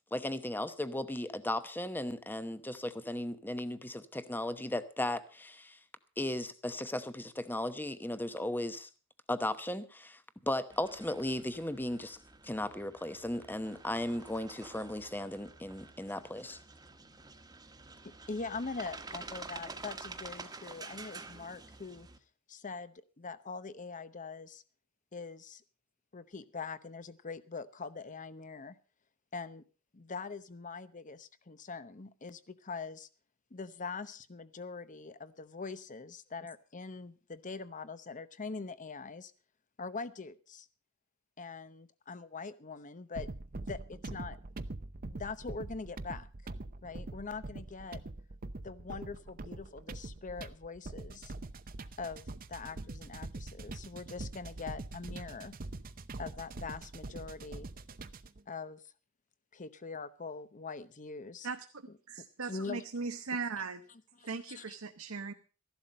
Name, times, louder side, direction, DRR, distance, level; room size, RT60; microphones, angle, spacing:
voice 1, 0.1-5.8 6.2-8.9 9.3-12.2 12.4-16.6, left 1 dB, 10° left, 12 dB, 0.9 m, -36 dB
sound 1, 10.7-22.2, right 3 dB, 20° right, 1.2 m, -49 dB
voice 2, 18.0-22.1 22.5-24.6 25.1-25.6 26.1-28.8 29.3-29.6 29.9-33.1 33.5-39.3 39.8-40.7 41.4-43.3 43.6-44.4 45.1-46.3 46.8-48.0 48.6-51.3 52.0-55.6 56.2-57.7 58.5-58.8 59.5-61.5 62.2-62.8 64.2-64.3 64.5-64.8, left 4 dB, 40° left, 14 dB, 0.8 m, -43 dB
sound 2, 43.1-58.4, right 2 dB, 45° right, 0.8 m, -44 dB
voice 3, 62.1-63.8 64.2-65.3, right 4 dB, 80° right, 6 dB, 0.9 m, -38 dB
14.5 x 11.5 x 5.3 m, 0.37 s
head